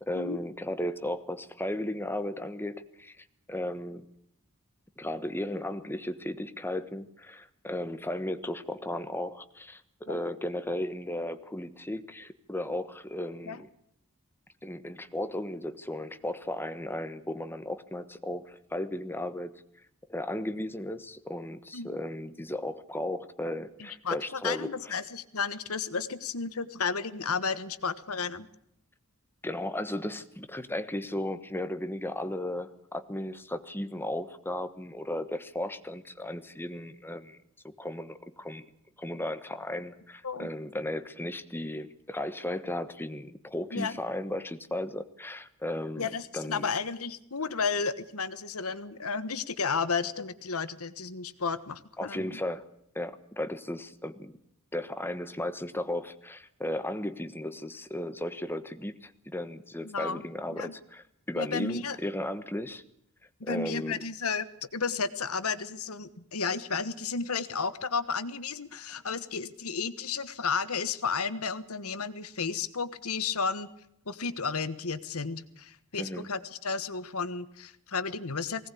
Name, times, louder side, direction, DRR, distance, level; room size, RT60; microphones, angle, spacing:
voice 1, 0.0-4.0 5.0-13.7 14.6-19.6 20.1-24.9 29.4-37.4 37.8-38.7 39.0-46.7 52.0-52.7 52.9-54.3 54.7-62.8 63.4-64.0 76.0-76.3, left 1 dB, 10° left, 10 dB, 1.3 m, -35 dB
voice 2, 23.8-28.5 40.2-40.5 43.7-44.0 46.0-52.4 59.8-60.2 60.5-60.7 61.3-62.0 63.4-73.7 74.1-78.7, left 5 dB, 90° left, 13 dB, 1.4 m, -33 dB
20.0 x 18.0 x 8.4 m, 0.74 s
head